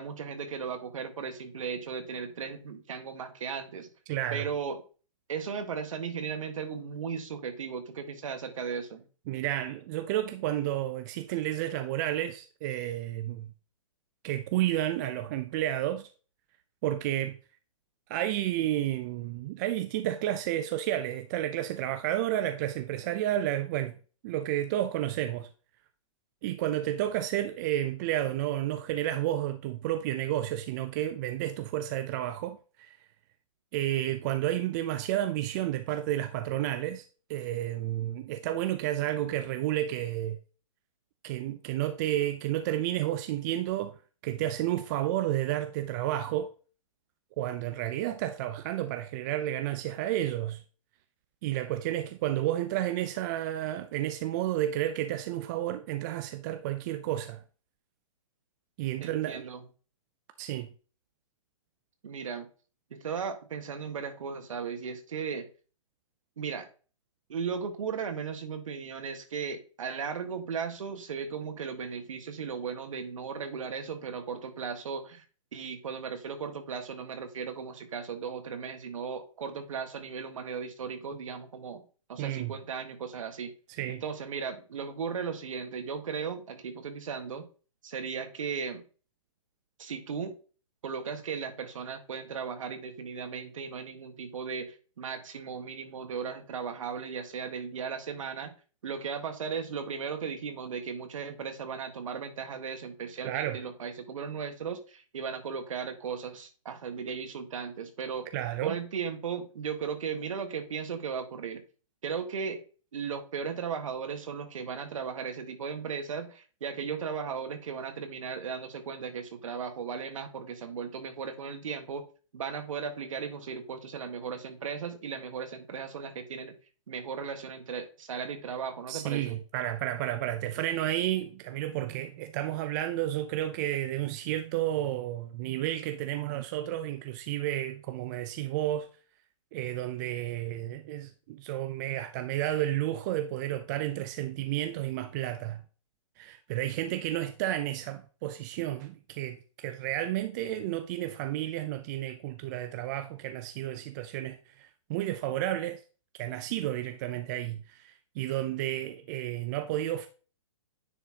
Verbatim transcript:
mucha gente que lo va a coger por el simple hecho de tener tres changos más que antes. Claro. Pero eso me parece a mí genuinamente algo muy subjetivo. ¿Tú qué piensas acerca de eso? Mirá, yo creo que cuando existen leyes laborales eh, que cuidan a los empleados, porque hay, hay distintas clases sociales. Está la clase trabajadora, la clase empresarial, la, bueno, lo que todos conocemos. Y cuando te toca ser eh, empleado, no, no generás vos tu propio negocio, sino que vendés tu fuerza de trabajo. Eh, cuando hay demasiada ambición de parte de las patronales, eh, está bueno que haya algo que regule que, que, que, no te, que no termines vos sintiendo que te hacen un favor de darte trabajo, cuando en realidad estás trabajando para generarle ganancias a ellos. Y la cuestión es que cuando vos entras en, esa, en ese modo de creer que te hacen un favor, entras a aceptar cualquier cosa. Y entran... Entiendo. Sí. Mira, estaba pensando en varias cosas, ¿sabes? Y es que, mira, lo que ocurre, al menos en mi opinión, es que a largo plazo se ve como que los beneficios y lo bueno de no regular eso, pero a corto plazo... Y cuando me refiero a corto plazo, no me refiero como si acaso dos o tres meses, sino corto plazo a nivel humanidad histórico, digamos como, no sé, mm. cincuenta años, cosas así. Sí. Entonces, mira, lo que ocurre es lo siguiente. Yo creo, aquí hipotetizando, sería que si tú colocas que las personas pueden trabajar indefinidamente y no hay ningún tipo de máximo o mínimo de horas trabajables, ya sea del día a la semana, lo que va a pasar es lo primero que dijimos, de que muchas empresas van a tomar ventajas de eso, especialmente claro. en los países como los nuestros, y van a colocar cosas, hasta diría yo, insultantes. Pero claro. con el tiempo, yo creo que, mira lo que pienso que va a ocurrir. Creo que los peores trabajadores son los que van a trabajar ese tipo de empresas, y aquellos trabajadores que van a terminar dándose cuenta que su trabajo vale más porque se han vuelto mejores con el tiempo, van a poder aplicar y conseguir puestos en las mejores empresas, y las mejores empresas son las que tienen mejor relación entre salario y trabajo, ¿no te sí, parece? Sí, para, para, para, para, te freno ahí, Camilo, porque estamos hablando, yo creo que de un cierto nivel que tenemos nosotros, inclusive, como me decís vos, eh, donde es, yo me, hasta me he dado el lujo de poder optar entre sentimientos y más plata. Pero hay gente que no está en esa posición, que, que realmente no tiene familias, no tiene cultura de trabajo, que ha nacido en situaciones muy desfavorables, que ha nacido directamente ahí, y donde eh, no ha podido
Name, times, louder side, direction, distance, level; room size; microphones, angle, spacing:
voice 1, 0.0-3.9 4.3-4.8 5.3-9.1 59.0-59.6 62.0-62.5 62.9-65.5 66.4-66.7 67.3-75.2 75.5-81.8 82.1-83.5 83.9-87.5 87.8-88.8 89.8-90.4 90.8-98.5 98.8-108.3 108.6-111.6 112.0-112.6 112.9-122.0 122.3-126.5 126.9-129.4, right 6 dB, 70° right, 1.5 m, -36 dB
voice 2, 4.1-4.5 9.3-13.5 14.2-16.0 16.8-17.4 18.1-23.9 24.2-25.5 26.4-33.0 33.7-40.4 41.2-44.0 44.2-46.5 47.4-50.6 51.4-57.4 58.8-59.5 60.4-60.7 82.2-82.5 83.7-84.0 103.2-103.6 108.3-108.8 128.9-138.9 139.5-145.6 146.2-155.8 156.2-160.1, right 13 dB, 35° right, 0.5 m, -31 dB
9.9 x 4.2 x 2.9 m
hypercardioid pair, 140°, 17 cm